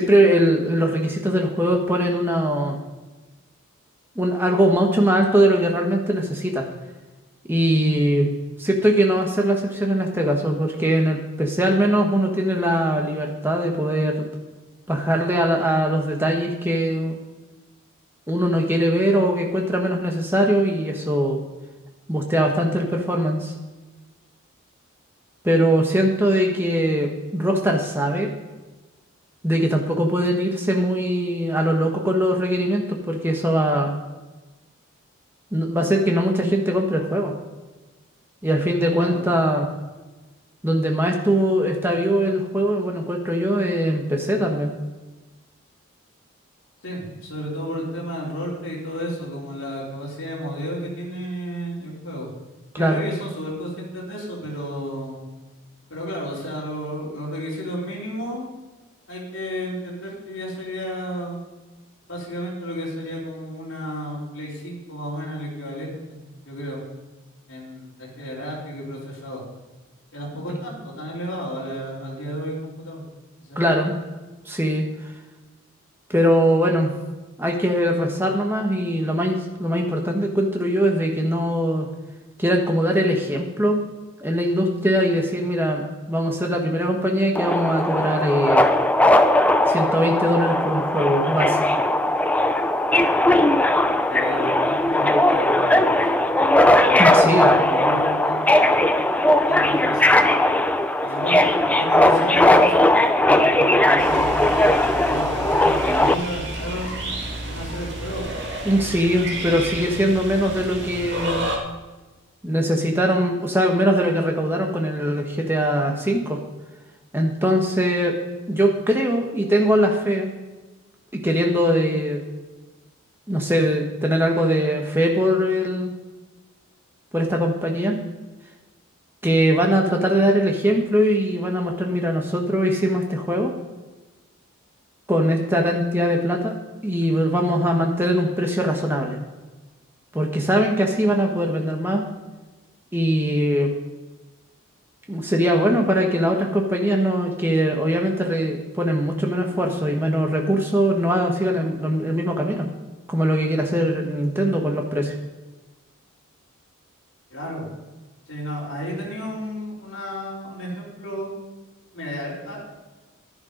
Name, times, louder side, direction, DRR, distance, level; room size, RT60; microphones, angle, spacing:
voice 1, 0.0-2.8 4.1-6.7 7.5-8.3 8.6-14.3 14.9-17.2 18.3-21.4 22.1-23.5 25.4-28.3 29.4-33.9 35.5-37.3 38.4-39.6 40.6-44.7 52.7-53.0 70.5-70.6 73.5-73.9 74.4-74.9 76.1-76.9 77.4-81.9 82.4-83.8 84.2-85.8 86.1-88.7 89.7-91.7 97.0-97.5 108.6-111.5 112.4-116.4 117.1-118.1 118.5-120.3 121.1-122.2 123.3-125.9 127.1-128.0 129.2-133.5 135.1-136.5 136.8-139.2 140.1-142.0 142.9-143.7 145.1-152.7 153.1-155.1, equal, 10° right, 1 dB, 1.4 m, -21 dB
voice 2, 46.8-52.3 52.8-55.3 55.9-58.5 59.1-61.4 62.1-66.2 66.5-66.8 67.5-69.4 70.1-73.0 73.4-73.7 94.1-95.8 96.6-98.8 99.4-100.2 101.0-107.1 107.4-108.3 108.8-108.9 157.3-157.7 158.3-161.3 161.9-162.8, equal, 60° left, -6 dB, 3.8 m, -32 dB
Subway metro underground, 87.3-106.1, left 1 dB, 5° left, 0.4 m, -18 dB
sound 1, 104.0-111.6, right 1 dB, 55° right, 2.0 m, -31 dB
10.5 x 10.5 x 5.3 m, 1.2 s
head